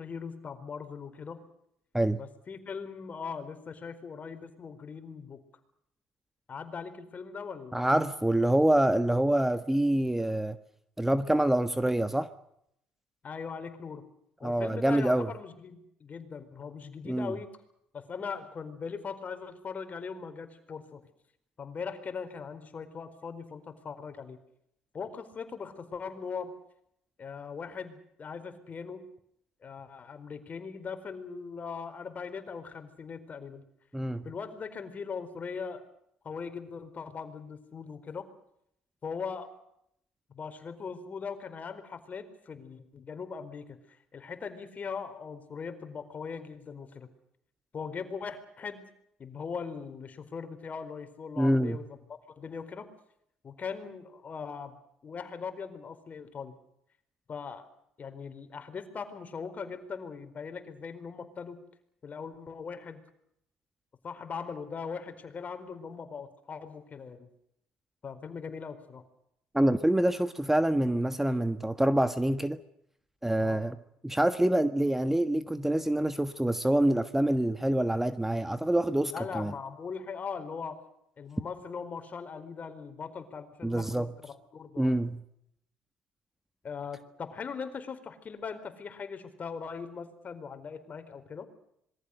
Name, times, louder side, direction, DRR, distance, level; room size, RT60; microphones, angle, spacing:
voice 1, 0.0-1.4 2.2-5.4 6.5-7.9 13.2-14.0 14.4-17.5 17.9-21.0 21.6-24.4 24.9-26.5 27.2-29.0 29.6-33.6 34.2-35.8 36.2-38.3 39.0-39.5 40.3-47.1 47.7-48.8 49.2-52.9 53.4-54.8 55.0-56.5 57.3-57.7 58.0-61.6 62.0-63.0 64.0-67.3 68.0-69.0 73.4-73.6 79.0-80.8 81.2-85.0 86.6-91.5, left 5 dB, 40° left, 9 dB, 4.5 m, -40 dB
voice 2, 7.7-10.6 11.0-12.3 14.4-15.3 17.0-17.3 33.9-34.3 51.4-51.8 69.5-72.6 73.2-73.8 74.0-79.5 83.6-84.1 84.8-85.2, right 1 dB, 10° right, 11 dB, 1.5 m, -26 dB
26.5 x 23.0 x 6.6 m, 0.75 s
hypercardioid pair, 55°, 4 cm